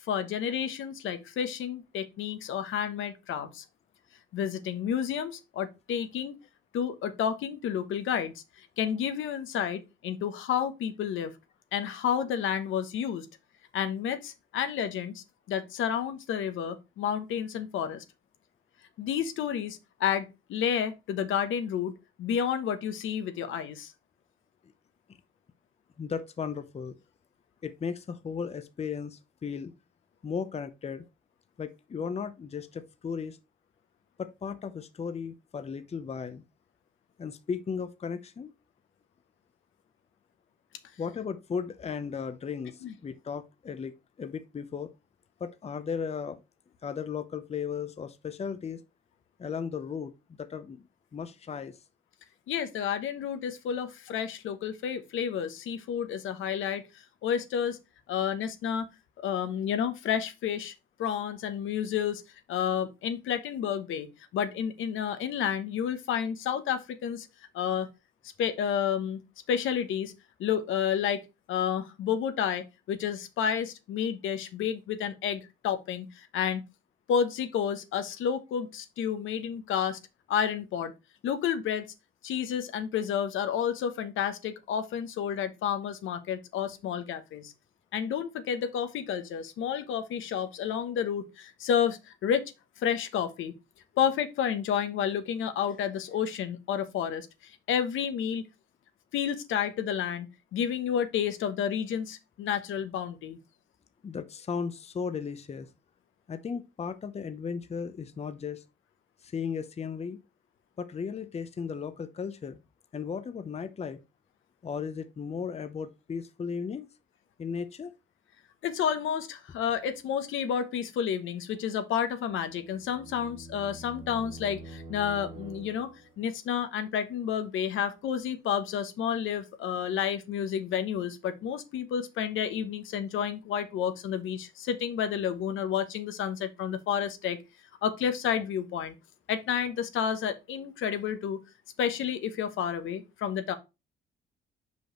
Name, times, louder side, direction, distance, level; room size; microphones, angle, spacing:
voice 1, 0.1-3.6 4.3-6.4 6.7-11.3 11.7-13.3 13.7-18.0 19.0-21.9 22.2-23.9 42.8-42.9 52.5-56.8 57.2-57.8 58.1-58.9 59.2-60.7 61.0-62.2 62.5-64.1 64.3-67.3 67.5-67.9 68.4-69.2 69.5-70.1 70.4-71.2 71.5-76.6 77.1-80.0 80.3-80.9 81.2-81.9 82.2-87.5 87.9-92.5 92.8-93.5 94.0-98.4 99.1-103.4 118.6-125.9 126.2-137.4 137.8-138.9 139.3-141.4 141.8-143.6, left 8 dB, 80° left, 1.1 m, -30 dB
voice 2, 26.0-27.0 27.6-29.7 30.2-31.0 31.6-33.4 34.2-36.4 37.2-38.5 41.0-44.9 45.4-46.4 46.8-48.8 49.4-50.1 50.4-50.9 51.1-51.8 104.0-105.7 106.3-108.6 109.2-110.2 110.8-112.6 112.9-114.0 114.6-116.9 117.4-117.9, left 6 dB, 30° left, 0.7 m, -36 dB
sound 1, 122.3-126.2, right 2 dB, 30° right, 1.9 m, -46 dB
5.5 x 4.9 x 4.4 m
cardioid pair, 90°, 20 cm